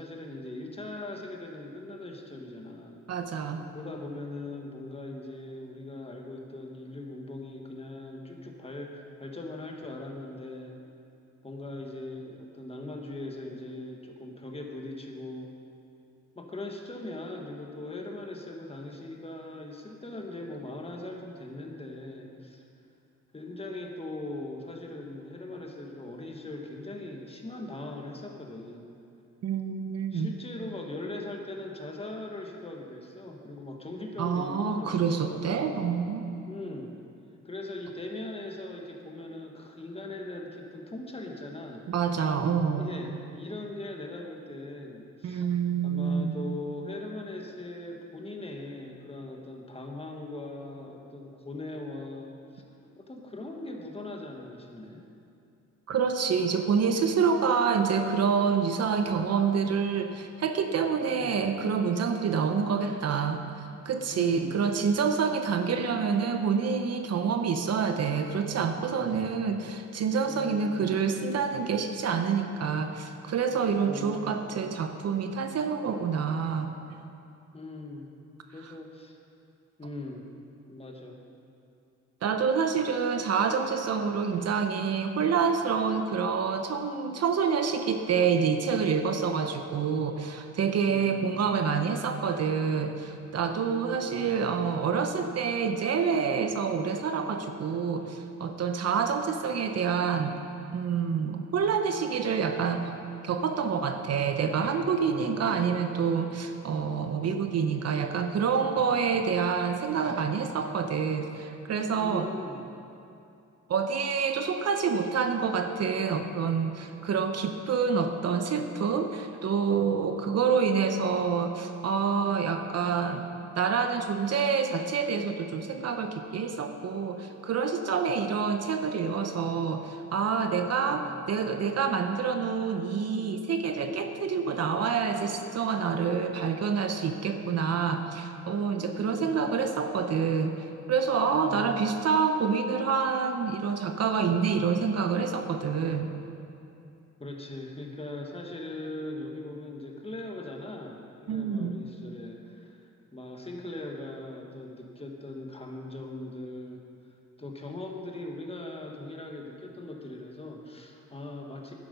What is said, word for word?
사실은 이제 일 차 세계대전이 끝나던 시점이잖아. 맞아. 그러다 보면은 뭔가 이제 우리가 알고 있던 인류 문명이 그냥 쭉쭉 발, 발전만 할 줄 알았는데 뭔가 이제 어떤 낭만주의에서 이제 조금 벽에 부딪히고 막 그런 시점이야. 그리고 또 헤르만 헤세도 당시가 있을 때가 이제 뭐 마흔한 살 좀 됐는데 굉장히 또 사실은 헤르만 헤세도 어린 시절 굉장히 심한 방황을 했었거든. 음. 실제로 막 열네 살 때는 자살을 시도하기도 했어. 그리고 막 정신병으로 아, 입원하기도 했어. 그랬었대? 어. 음. 그래서 이 대면에서 이렇게 보면은 그 인간에 대한 깊은 통찰 있잖아. 맞아, 어. 이게 이런 게 내가 볼 때 음. 아마도 헤르만 헤세 본인의 그런 어떤 방황과 어떤 고뇌와 어떤 그런 게 묻어나지 않나 싶네. 그렇지. 이제 본인 스스로가 이제 그런 유사한 경험들을 했기 때문에 그런 문장들이 나오는 거겠다. 그치. 그런 진정성이 담기려면은 본인이 경험이 있어야 돼. 그렇지 않고서는 진정성 있는 글을 쓴다는 게 쉽지 않으니까. 그래서 이런 주옥 음, 같은 작품이 탄생한 거구나. 음, 그래서, 음, 맞아. 나도 사실은 자아정체성으로 굉장히 혼란스러운 그런 청, 청소년 시기 때 이제 이 책을 읽었어가지고 되게 공감을 많이 했었거든. 나도 사실 어, 어렸을 때 이제 해외에서 오래 살아가지고 어떤 자아정체성에 대한 음, 혼란의 시기를 약간 겪었던 것 같아. 내가 한국인인가 아니면 또 어, 뭐 미국인인가 약간 그런 거에 대한 생각을 많이 했었거든. 그래서 음, 어디에도 속하지 못하는 것 같은 어떤 그런 깊은 어떤 슬픔, 또 그거로 인해서 어 약간 나라는 존재 자체에 대해서도 좀 생각을 깊게 했었고 그런 시점에 이런 책을 읽어서 아 내가 내가, 내가 만들어 놓은 이 세계를 깨뜨리고 나와야지 진정한 나를 발견할 수 있겠구나. 어 이제 그런 생각을 했었거든. 그래서 아, 나랑 비슷한 고민을 한 이런 작가가 있네 이런 생각을 했었거든. 그렇지. 그러니까 사실은 여기 보면 이제 클레어잖아. 클레어가 어린 음, 시절에 막 싱클레어가 어떤 느꼈던 감정들, 또 경험들이 우리가 동일하게 느꼈던 것들이라서 아, 마치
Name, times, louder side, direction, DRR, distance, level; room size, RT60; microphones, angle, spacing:
voice 1, 0.0-3.0 3.7-10.8 11.4-15.5 16.3-22.6 23.3-28.8 30.1-35.4 36.5-36.9 37.4-41.9 42.8-45.4 45.8-52.6 53.0-55.1 61.1-61.4 64.1-64.6 70.2-71.0 73.8-74.4 77.5-78.1 78.5-79.2 79.8-80.3 80.7-81.2 90.8-91.5 93.7-94.3 105.1-105.6 112.0-112.6 131.0-131.5 138.7-139.4 141.4-142.0 147.2-152.9 153.1-156.8 157.4-161.7, left 2 dB, 20° left, 1 dB, 1.6 m, -40 dB
voice 2, 3.1-3.6 29.4-30.3 34.2-36.4 41.9-42.9 45.2-46.3 55.9-63.4 63.8-76.7 82.2-100.4 100.7-102.9 103.2-112.3 113.7-123.3 123.6-140.5 140.9-146.1 151.3-151.8, right 6 dB, 55° right, 6 dB, 0.9 m, -27 dB
11.5 x 9.6 x 5.4 m, 2.6 s
cardioid pair, 90°, 30 cm